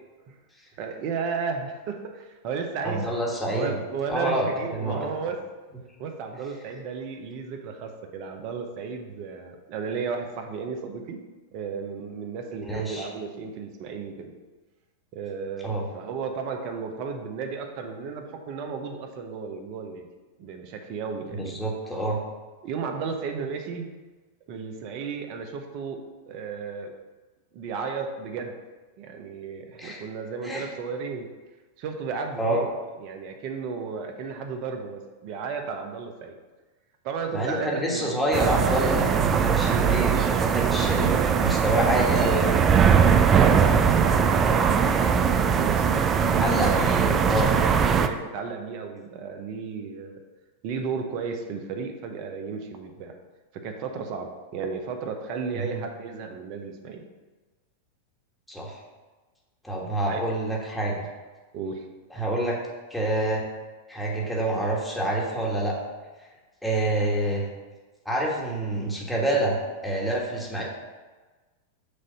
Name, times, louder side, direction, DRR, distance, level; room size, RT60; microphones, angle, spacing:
voice 1, 0.8-3.1 3.5-5.4 6.0-11.2 11.5-14.3 15.1-20.1 20.4-21.6 22.6-23.9 24.5-26.9 27.5-28.5 29.0-31.3 31.8-32.7 33.0-36.3 37.0-38.9 39.7-41.4 43.2-50.2 50.6-53.1 53.5-57.0 60.1-60.4 61.5-61.9, right 5 dB, 50° right, 4 dB, 0.8 m, -34 dB
voice 2, 2.8-3.7 4.1-5.1 12.6-13.1 15.6-15.9 21.3-22.2 29.8-30.0 30.4-30.7 32.4-32.6 37.3-42.6 46.3-47.5 55.5-55.8 58.5-58.8 59.6-61.1 62.1-62.6 62.9-63.4 63.9-65.8 66.6-67.5 68.0-70.6, right 1 dB, 5° left, -4 dB, 1.5 m, -27 dB
sound 1, 38.3-48.1, right 6 dB, 30° right, 0.4 m, -21 dB
6.5 x 2.8 x 5.4 m, 1.3 s
hypercardioid pair, 100°, 0 cm